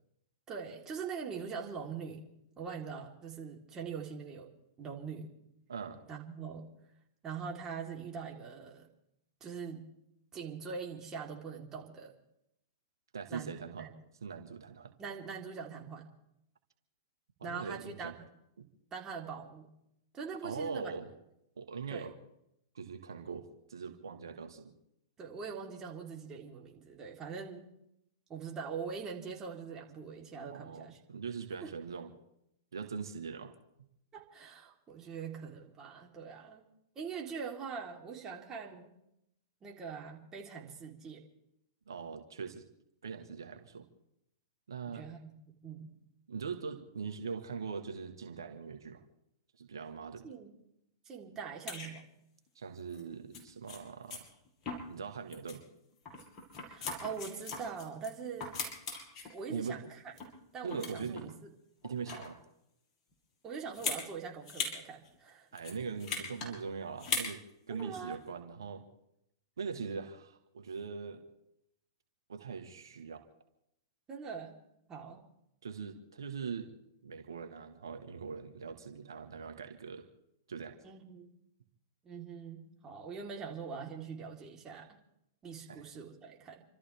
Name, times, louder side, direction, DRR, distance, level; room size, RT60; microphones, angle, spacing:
voice 1, 0.5-2.2 2.6-4.5 4.8-5.3 6.1-6.7 7.2-8.9 9.4-9.9 10.3-12.1 13.3-13.9 15.0-16.1 17.4-18.1 18.9-19.7 20.1-20.9 21.9-22.1 25.2-27.6 28.3-31.0 31.6-31.7 34.1-36.7 37.0-38.9 39.6-41.2 44.9-45.3 45.6-45.9 50.2-50.5 51.0-52.0 56.7-58.6 59.3-60.1 60.5-61.5 63.4-65.5 67.7-68.2 74.1-74.6 74.9-75.2 80.8-81.4 82.0-85.0 85.4-86.6, right 6 dB, 25° right, -1 dB, 3.7 m, -43 dB
voice 2, 5.7-6.0 13.1-13.9 14.2-14.9 17.4-18.1 18.6-18.7 20.4-21.1 21.6-22.1 22.7-24.7 30.5-32.1 32.7-33.5 41.9-42.6 43.0-43.9 44.7-45.1 46.3-49.0 49.6-50.3 52.5-54.3 54.9-55.6 59.5-59.8 60.6-61.3 61.8-62.4 65.5-68.8 69.6-71.2 72.3-73.2 75.6-76.7 77.0-80.1 80.5-80.8 85.7-85.9, right 5 dB, 80° right, 6 dB, 1.8 m, -41 dB
sound 1, 51.7-51.9 52.9-53.0 53.3-53.4 53.7-53.8 54.1-54.2 54.6-55.0 55.3-55.6 56.0-58.1 58.4-59.3 59.8-60.4 60.7-61.2 61.8-62.4 63.7-64.0 64.4-64.8 65.0-65.1 65.5-66.5 67.0-67.3 67.8-67.9, left 4 dB, 30° left, 6.3 m, -39 dB
29.5 x 13.5 x 3.5 m, 0.79 s
hypercardioid pair, 115°, 2 cm